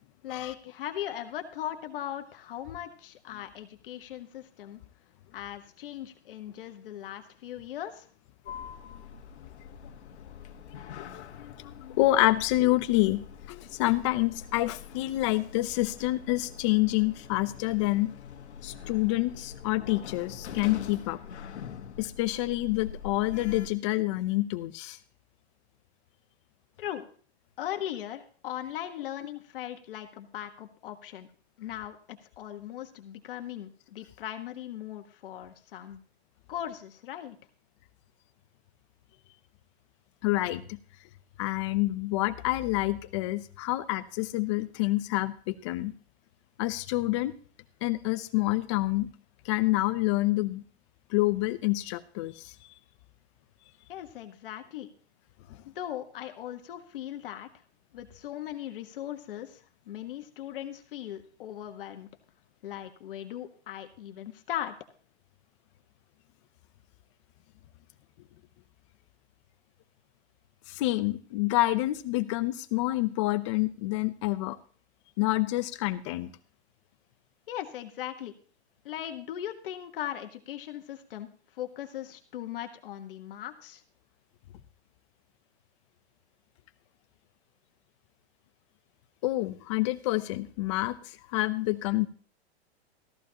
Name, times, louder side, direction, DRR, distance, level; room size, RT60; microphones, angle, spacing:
voice 1, 0.2-4.8 5.3-8.0 26.8-27.1 27.6-31.3 31.6-36.0 36.5-37.4 53.9-54.9 55.7-57.5 57.9-59.6 59.9-62.1 62.6-64.7 77.5-78.3 78.8-81.3 81.6-83.8, left 11 dB, 55° left, 6 dB, 1.5 m, -39 dB
Sliding door, 8.5-23.7, left 7 dB, 90° left, 1.4 m, -44 dB
voice 2, 12.0-18.1 18.6-21.2 22.0-25.0 40.2-40.8 41.4-45.9 46.6-47.3 47.8-49.1 49.5-50.6 51.1-52.3 70.8-74.6 75.2-76.3 89.2-91.0 91.3-92.1, left 18 dB, 30° left, 11 dB, 0.6 m, -27 dB
14.0 x 13.5 x 2.9 m, 0.43 s
hypercardioid pair, 160°, 33 cm